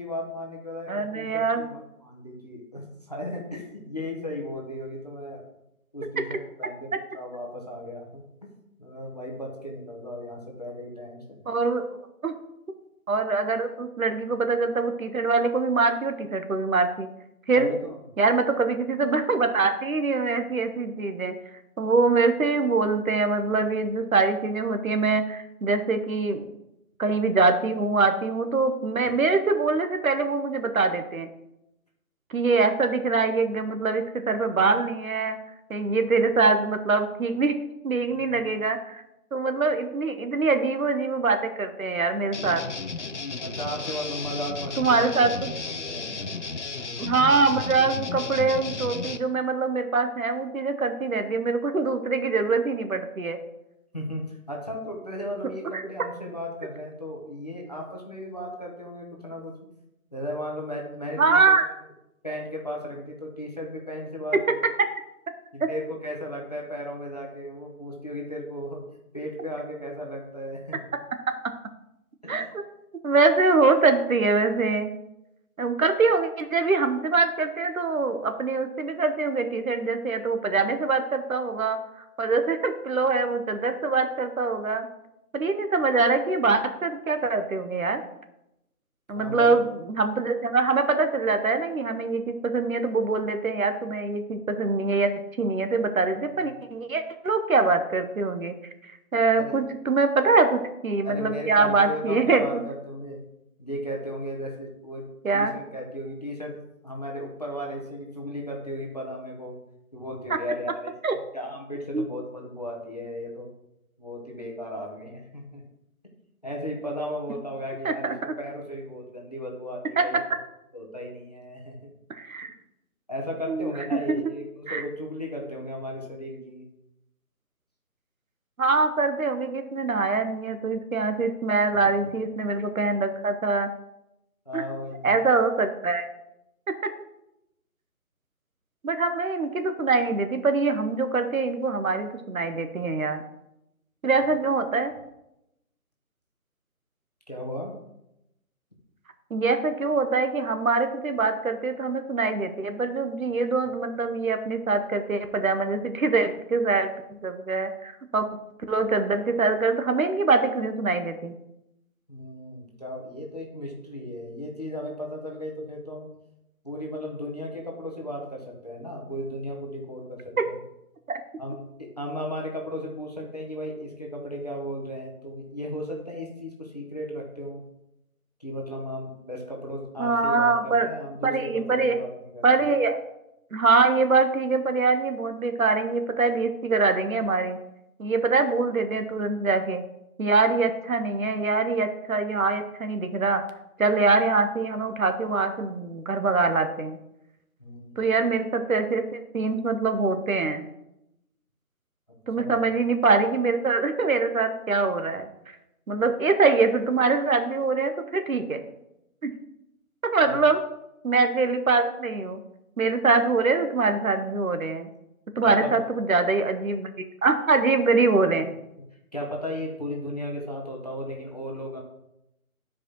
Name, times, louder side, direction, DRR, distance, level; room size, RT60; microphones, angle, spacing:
voice 1, 0.0-5.5 5.9-8.5 8.8-11.4 17.5-18.0 38.1-38.4 43.4-45.0 45.3-46.4 53.9-59.5 60.1-61.4 62.2-64.6 65.5-68.8 69.1-70.8 72.2-72.5 89.1-89.6 96.5-96.6 99.4-99.6 101.0-103.2 103.6-106.5 106.8-109.6 109.9-110.9 111.3-113.5 114.0-115.6 116.4-120.2 120.7-121.9 123.1-126.6 131.7-131.9 134.5-135.2 147.3-147.7 162.1-166.1 166.6-170.6 171.4-171.6 172.0-177.6 178.4-182.5 197.6-198.1 202.4-202.6 210.2-210.4 215.4-215.7 218.4-218.5 219.1-221.8, equal, 30° left, -1 dB, 0.9 m, -35 dB
voice 2, 0.9-1.6 11.5-11.9 12.2-12.3 13.1-17.1 17.5-17.7 18.2-21.3 21.8-26.5 27.0-31.3 32.3-35.4 35.7-37.5 37.8-39.0 39.3-42.6 44.8-45.5 47.0-53.4 55.7-55.8 61.2-61.6 72.3-72.5 73.0-74.9 75.6-81.8 82.2-84.9 85.3-88.0 89.1-95.1 95.4-98.5 98.9-102.6 105.2-105.5 110.3-110.4 111.0-111.1 111.9-112.0 117.8-118.2 120.0-120.1 122.1-122.5 123.5-124.2 124.7-124.8 128.6-133.7 134.5-134.6 135.0-136.1 138.8-143.2 144.0-144.9 149.3-158.3 158.7-161.3 171.1-171.2 180.0-180.9 181.2-182.0 182.4-183.0 183.5-187.6 188.0-189.8 190.2-193.4 193.8-197.0 198.0-200.7 202.3-205.6 205.9-208.6 209.2-209.3 210.1-210.6 211.0-212.4 212.8-214.9 215.4-216.9 217.2-218.5, right 4 dB, 65° right, 8 dB, 0.9 m, -24 dB
sound 1, 42.3-49.2, left 4 dB, 55° left, 0.5 m, -34 dB
10.5 x 4.9 x 3.0 m, 0.85 s
figure-of-eight pair, 180°, 44 cm